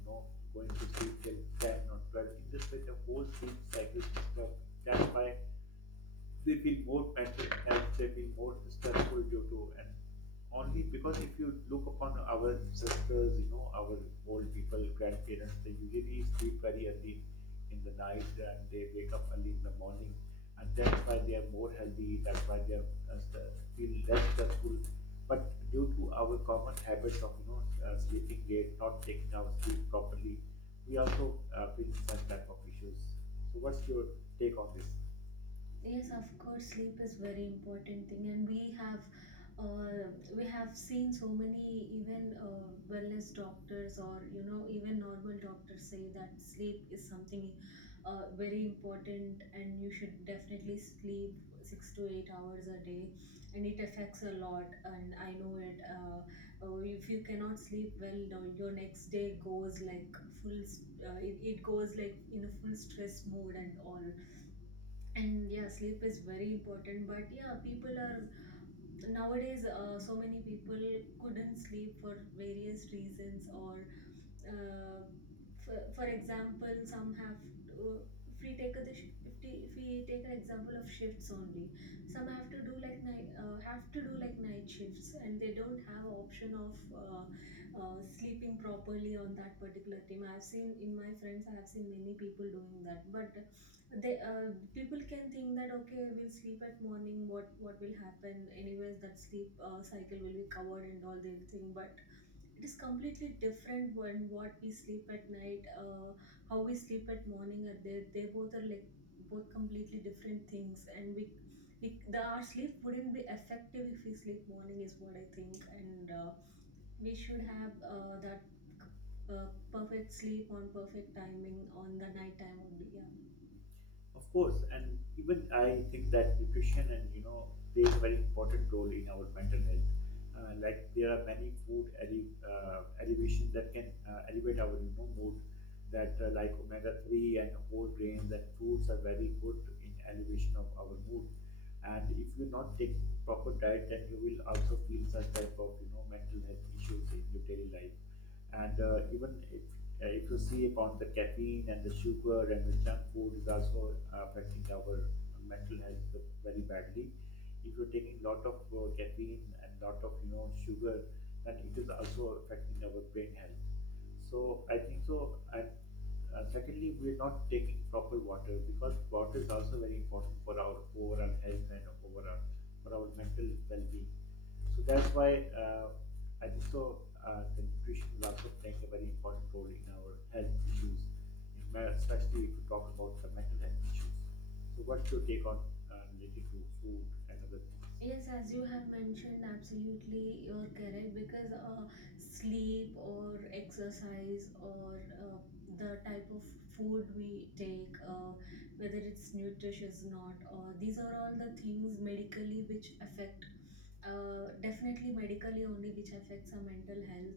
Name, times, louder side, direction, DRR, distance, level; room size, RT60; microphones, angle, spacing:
voice 1, 0.5-1.8 2.1-2.3 3.1-4.1 4.4-4.5 4.9-5.3 6.5-8.5 8.8-9.7 10.5-14.0 14.3-14.5 14.7-15.8 16.1-17.1 18.0-19.0 19.4-19.5 19.8-19.9 20.8-22.8 23.1-23.5 23.8-24.8 25.3-25.4 25.7-27.2 27.8-28.2 28.5-28.9 29.3-29.7 30.2-30.3 30.9-31.7 32.1-32.4 33.6-34.0 34.4-34.6 124.3-124.9 125.2-126.2 126.5-127.0 127.2-127.4 127.8-129.8 130.4-131.8 132.1-133.5 134.1-134.9 135.2-135.3 135.9-139.5 140.1-140.4 140.8-140.9 141.1-141.2 141.8-142.0 142.4-142.9 143.3-143.4 143.6-145.7 146.9-147.0 147.5-147.6 148.5-149.3 150.0-150.9 151.2-154.2 154.7-155.0 155.7-156.0 156.5-157.0 158.2-158.3 158.7-158.9 159.2-159.3 159.8-159.9 160.2-160.5 160.8-161.0 161.9-162.4 163.1-163.2 164.3-164.8 165.1-165.3 165.5-165.6 166.3-167.3 168.1-170.2 170.5-171.8 172.2-172.4 172.9-173.8 174.9-175.9 176.7-176.9 177.2-177.4 178.2-178.3 179.0-179.1 179.5-179.6 180.3-180.4 180.7-180.9 181.7-183.1 184.9-185.0 185.3-185.5 186.8-187.0, left 2 dB, 10° left, 1 dB, 1.5 m, -36 dB
voice 2, 35.8-51.3 51.6-60.0 60.3-64.4 65.1-68.6 69.0-75.1 75.6-78.1 78.4-79.0 79.4-102.3 102.6-108.8 109.2-116.6 117.0-118.4 119.3-123.1 188.0-203.3 203.6-207.3, equal, 45° right, -3 dB, 3.8 m, -43 dB
18.5 x 6.2 x 2.6 m, 0.39 s
omnidirectional pair, 1.6 m